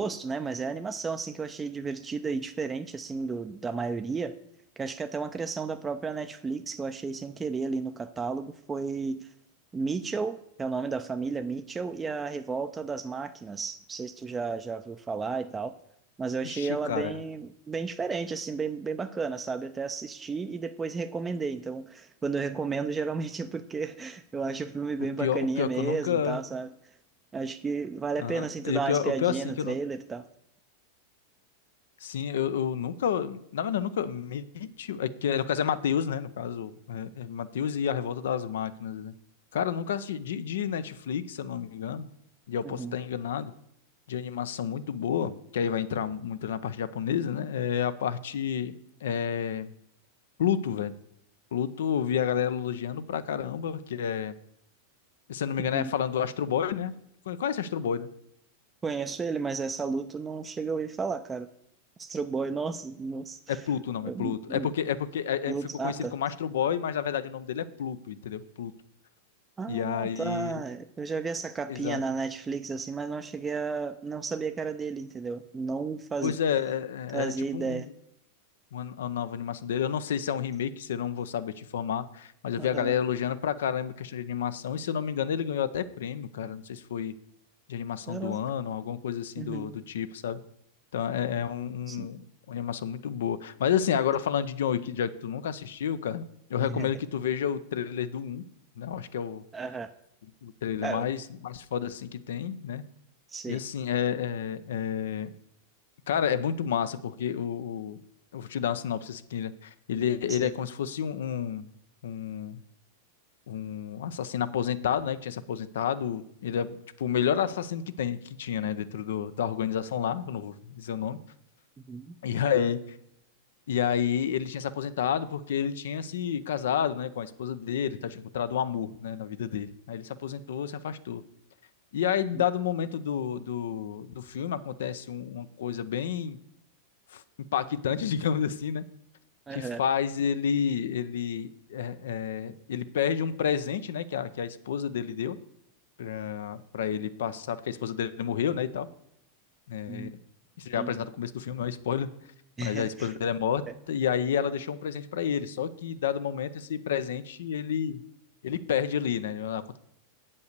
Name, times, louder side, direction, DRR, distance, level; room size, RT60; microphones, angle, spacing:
voice 1, 0.0-4.3 4.8-9.3 9.7-15.7 16.2-26.7 27.3-30.2 42.6-42.9 55.6-55.9 58.8-61.5 62.0-63.6 64.0-64.7 65.5-66.1 69.6-76.4 77.1-77.9 82.6-83.0 88.1-88.4 89.4-89.8 91.9-92.1 96.6-96.9 99.5-99.9 100.8-101.0 103.3-103.6 110.3-110.5 121.9-122.2 139.5-139.8 149.9-150.1 150.8-150.9 152.6-153.1 153.7-153.8, right 4 dB, 20° right, 8 dB, 0.5 m, -33 dB
voice 2, 16.4-17.1 25.2-26.4 28.2-29.8 32.0-39.1 39.5-42.1 42.5-43.5 44.1-48.7 49.0-49.7 50.4-50.9 51.5-54.3 55.3-56.9 57.3-58.1 63.5-65.5 65.8-68.7 69.7-70.6 71.7-72.0 76.2-77.9 78.7-87.2 87.7-90.4 90.9-98.4 98.8-99.4 100.4-102.8 103.5-105.3 106.1-108.0 108.3-111.7 112.0-112.6 113.5-121.2 122.2-123.0 123.7-131.2 131.9-136.4 137.1-137.2 137.5-138.8 139.5-145.4 146.0-148.9 149.7-150.2 150.6-152.1 152.6-158.0 158.4-159.8, left 8 dB, 75° left, 13 dB, 0.5 m, -30 dB
8.1 x 5.4 x 6.7 m, 0.76 s
hypercardioid pair, 105°, 0 cm